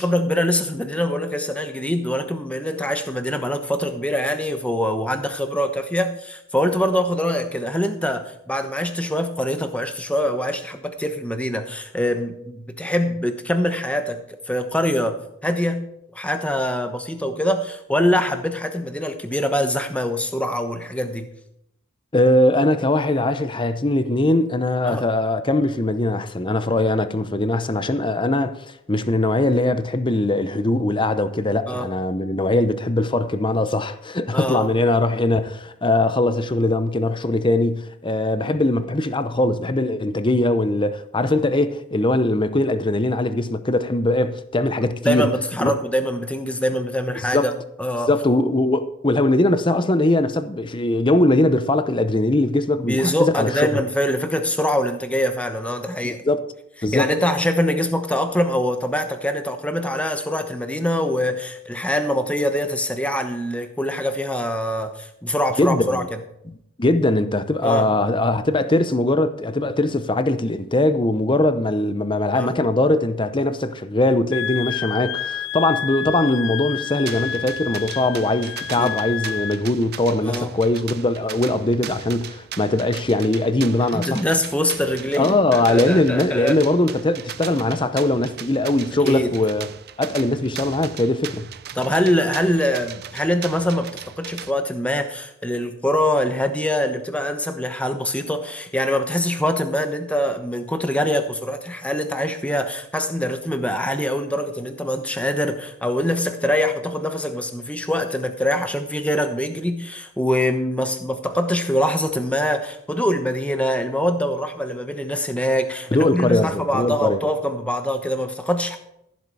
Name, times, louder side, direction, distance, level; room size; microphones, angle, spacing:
voice 1, 0.0-15.9 16.1-21.3 24.8-25.0 31.7-31.9 34.3-34.7 44.9-47.5 47.8-48.1 52.8-56.2 56.9-66.2 67.6-67.9 72.3-72.5 78.8-78.9 80.3-80.5 83.9-86.6 89.0-89.3 91.7-118.8, equal, 5° left, 1.0 m, -24 dB
voice 2, 22.1-28.6 28.9-45.3 45.6-45.7 47.2-47.5 48.1-53.8 56.0-56.4 56.8-57.1 65.6-66.1 66.5-66.6 66.8-84.2 85.2-89.7 90.0-91.5 115.9-117.2, left 2 dB, 25° left, 0.7 m, -21 dB
Wind instrument woodwind instrument, 74.3-79.6, left 9 dB, 65° left, 0.5 m, -29 dB
sound 1, 77.1-94.5, right 9 dB, 50° right, 0.5 m, -37 dB
15.0 x 7.3 x 4.8 m
head